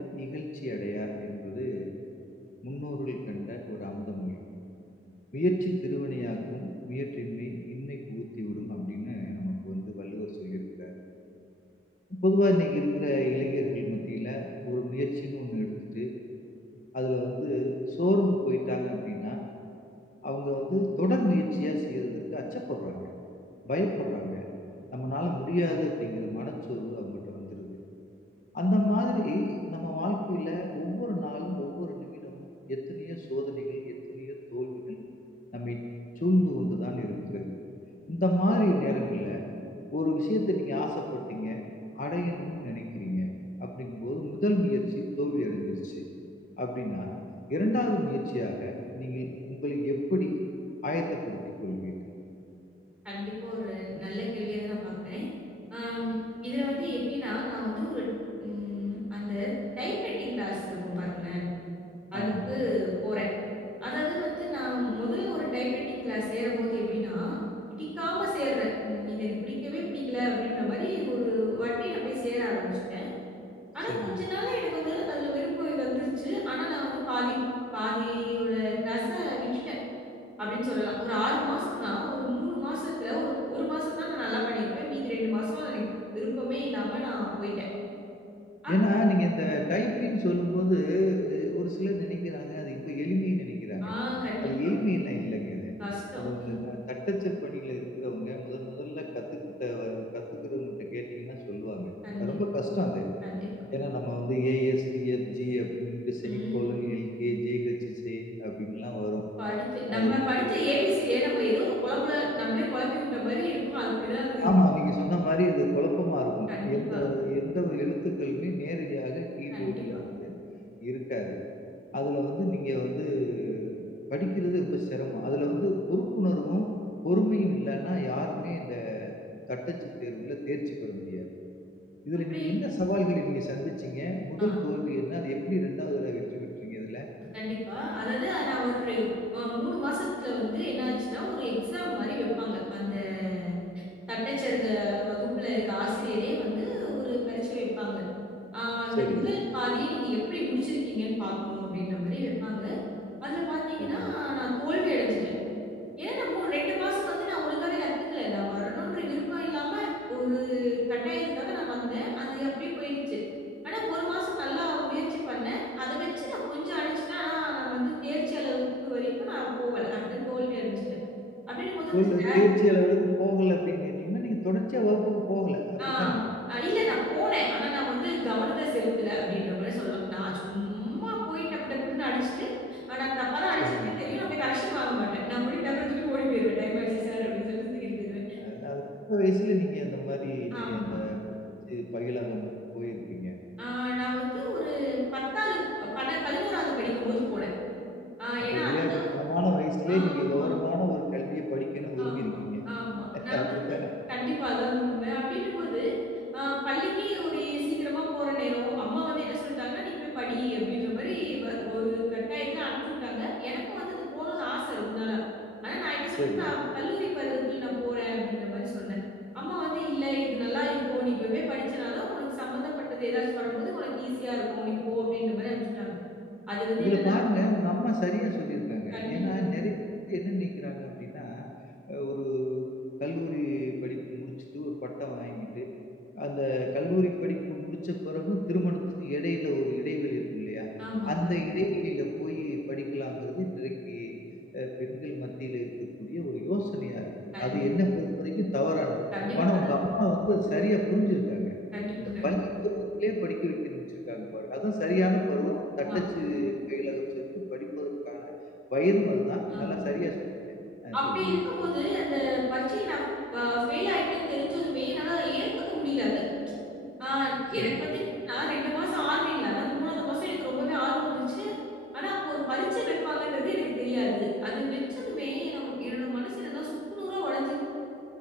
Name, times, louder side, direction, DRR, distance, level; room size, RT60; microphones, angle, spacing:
voice 1, 0.1-1.9 2.6-4.4 5.3-10.9 12.1-16.1 16.9-19.5 20.2-23.1 23.7-24.5 24.9-27.8 28.5-35.0 35.5-35.8 36.2-37.5 38.1-39.4 39.9-41.7 41.9-43.3 43.6-46.1 46.6-47.1 47.5-50.4 50.8-52.0 62.1-62.5 73.9-74.2 88.7-93.9 94.4-95.7 96.2-101.9 102.2-103.1 103.7-109.2 109.9-110.1 114.4-120.3 120.8-121.4 121.9-126.7 127.0-129.1 129.5-131.3 132.1-137.1 149.0-149.2 153.8-154.1 171.9-176.2 183.6-183.9 188.4-191.2 191.7-193.4 198.4-202.6 203.1-203.9 216.2-216.5 226.8-229.7 230.1-231.5 231.9-232.7 233.0-235.7 236.2-240.7 241.0-244.2 244.5-245.7 246.0-247.1 247.4-249.1 249.3-251.5 252.0-252.4 252.6-258.3 258.7-260.1 260.8-261.4 267.6-267.8, left 1 dB, 45° left, 2 dB, 0.9 m, -29 dB
voice 2, 53.0-55.3 55.7-58.1 58.4-61.5 62.1-63.3 63.8-67.4 67.8-73.1 73.7-77.4 77.7-79.8 80.4-85.9 86.1-87.6 88.6-88.7 93.8-94.5 95.8-96.6 102.0-102.4 103.2-103.5 106.2-106.7 109.4-114.5 116.5-117.0 119.5-119.9 132.3-132.5 134.4-134.6 137.3-143.6 144.1-148.0 148.5-152.8 153.2-155.3 156.0-163.2 163.6-171.0 171.5-172.4 175.8-176.2 176.5-188.4 190.5-191.0 193.6-197.5 198.2-199.1 199.9-200.5 202.0-202.4 202.7-203.6 204.1-205.9 206.3-215.2 215.6-219.0 219.3-226.0 226.5-227.2 228.9-229.7 240.8-241.3 247.3-247.6 249.1-249.4 251.7-252.3 254.9-255.0 255.8-256.0 259.5-259.8 260.9-263.0 263.3-266.3 267.0-268.0 268.3-271.5 271.9-277.5, left 1 dB, 5° right, -6 dB, 3.9 m, -30 dB
13.0 x 8.6 x 9.0 m, 2.7 s
head